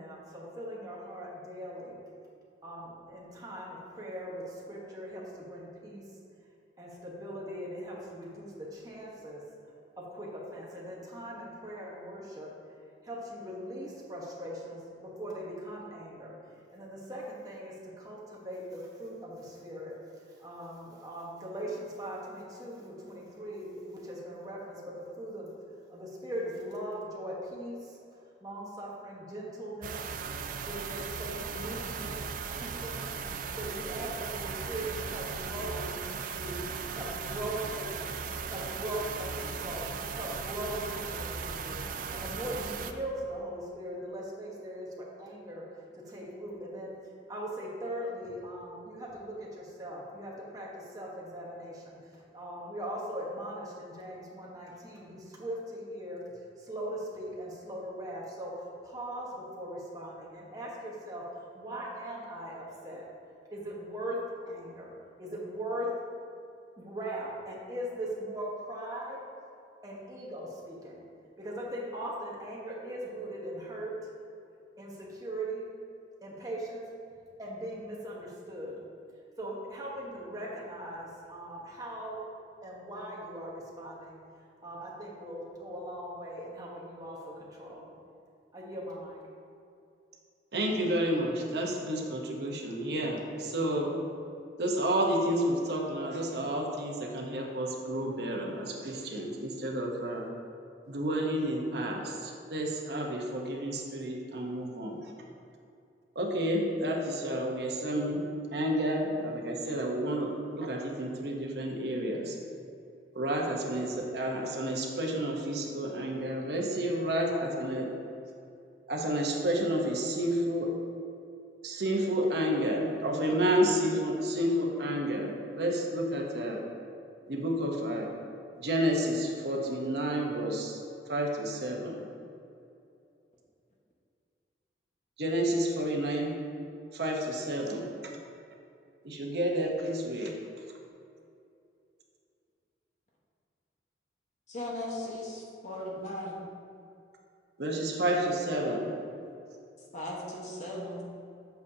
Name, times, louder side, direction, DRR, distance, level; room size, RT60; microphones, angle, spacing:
voice 1, 0.0-2.0 2.6-6.0 6.8-9.4 10.0-12.5 13.0-16.4 16.7-19.9 20.4-25.5 25.9-28.0 28.4-30.0 30.6-32.2 32.5-33.1 33.6-35.9 36.2-36.7 36.9-38.1 38.5-39.9 40.2-41.8 42.1-45.6 46.1-46.9 47.3-52.0 52.3-56.2 56.6-63.0 63.5-64.2 64.5-64.9 65.2-65.9 66.8-69.2 69.8-71.0 71.4-73.9 74.8-75.7 76.2-76.8 77.4-78.7 79.4-82.2 82.6-84.2 84.6-87.9 88.5-89.2, right 1 dB, 20° right, -4 dB, 1.2 m, -40 dB
sound 1, 29.8-42.9, right 5 dB, 50° right, 0.4 m, -37 dB
voice 2, 90.5-94.0 94.6-100.3 100.9-105.0 106.1-112.4 113.1-117.9 118.9-120.7 121.6-126.6 127.3-128.1 128.6-130.8 131.1-132.0 135.2-136.4 136.9-138.1 139.0-140.3 147.6-148.9, right 1 dB, 70° right, 0 dB, 0.9 m, -30 dB
voice 3, 144.5-146.4 149.9-151.0, left 1 dB, 45° left, -3 dB, 1.2 m, -37 dB
8.1 x 6.7 x 2.8 m, 2.6 s
head